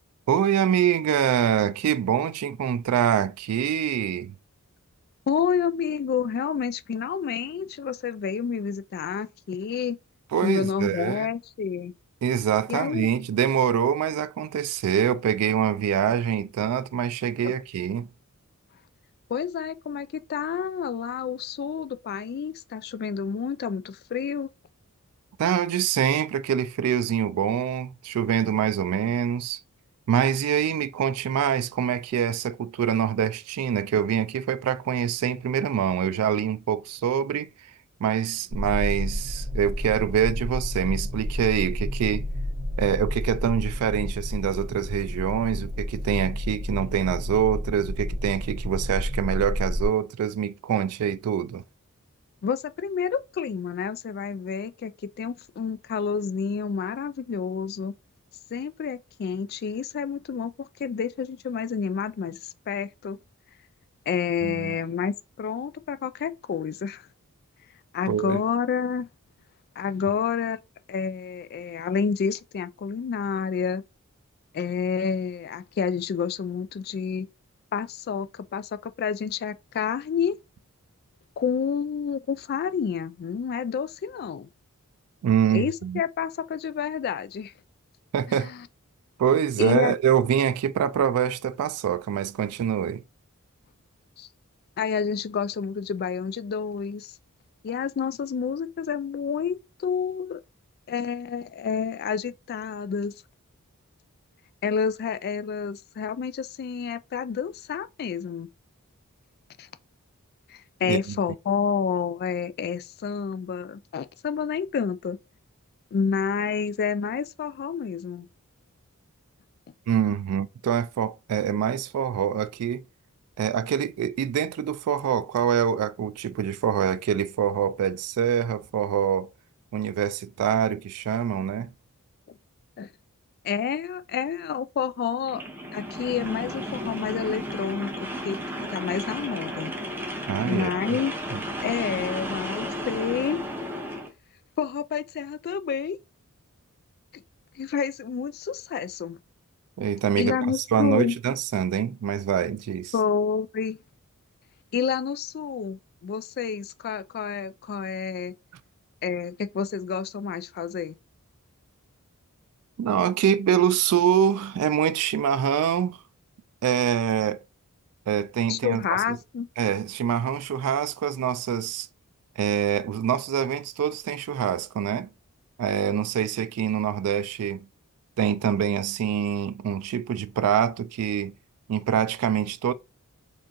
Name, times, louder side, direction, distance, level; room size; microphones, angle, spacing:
voice 1, 0.3-4.3 10.3-11.3 12.2-18.1 25.4-29.6 30.1-37.5 38.0-42.3 42.8-51.6 64.4-64.8 68.1-68.4 85.2-86.0 88.1-88.5 89.2-93.0 110.8-111.2 119.9-122.8 123.4-129.3 129.7-131.7 140.3-141.0 141.3-141.4 149.8-152.9 162.8-166.0 166.6-167.4 168.1-168.8 169.6-171.9 172.4-175.1 175.6-177.7 178.2-181.3 181.7-182.7, right 9 dB, 80° right, 0.3 m, -25 dB
voice 2, 5.3-10.0 10.4-11.9 12.7-13.1 19.3-24.5 52.4-54.9 55.2-57.9 58.5-63.2 64.1-67.0 67.9-69.1 69.8-70.6 70.9-73.8 74.5-77.3 77.7-80.4 81.4-84.5 85.5-87.5 88.3-88.6 89.6-89.9 94.2-94.3 94.8-97.1 97.6-100.4 100.9-103.2 104.6-108.5 109.6-109.7 110.5-115.2 115.9-118.3 132.8-132.9 133.4-135.4 135.7-138.4 138.7-139.7 140.5-141.1 141.6-143.4 144.6-146.0 147.1-147.2 147.6-149.2 150.2-151.2 152.9-153.8 154.7-158.3 159.0-161.0 168.5-169.5, left 6 dB, 45° left, 0.3 m, -29 dB
sound 1, 38.5-49.9, left 1 dB, 35° right, 1.7 m, -30 dB
sound 2, 135.2-144.1, equal, 10° right, 0.8 m, -33 dB
4.4 x 3.7 x 2.9 m
head